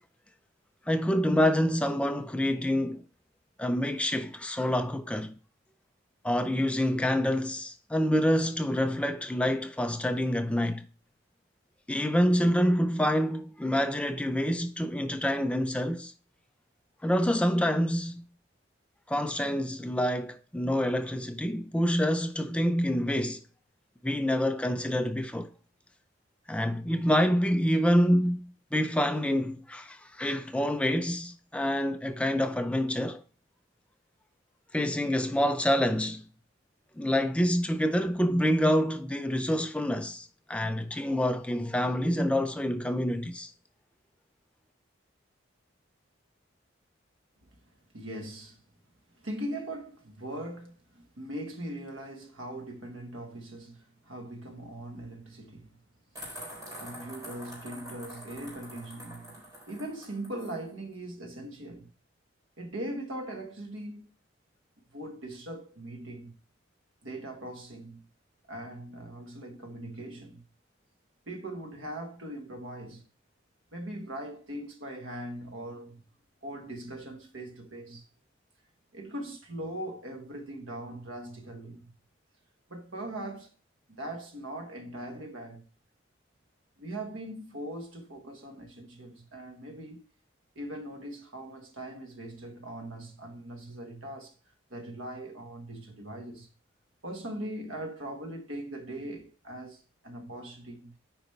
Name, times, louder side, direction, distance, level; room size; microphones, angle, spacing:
voice 1, 0.9-3.0 3.6-5.4 6.2-10.8 11.9-16.1 17.0-18.2 19.1-23.4 24.0-25.5 26.5-33.2 34.7-36.2 37.0-43.5, equal, 5° left, 0.4 m, -27 dB
voice 2, 47.9-48.6 49.2-55.7 56.8-61.9 62.6-64.1 64.9-66.3 67.0-68.1 68.5-70.4 71.3-73.0 73.7-76.0 76.4-78.1 78.9-81.9 82.7-83.5 83.9-85.6 86.8-90.0 90.5-94.3 94.7-96.5 97.0-101.0, right 1 dB, 85° right, 1.5 m, -40 dB
sound 1, 56.1-60.6, equal, 15° right, 4.3 m, -45 dB
9.0 x 5.1 x 3.3 m
head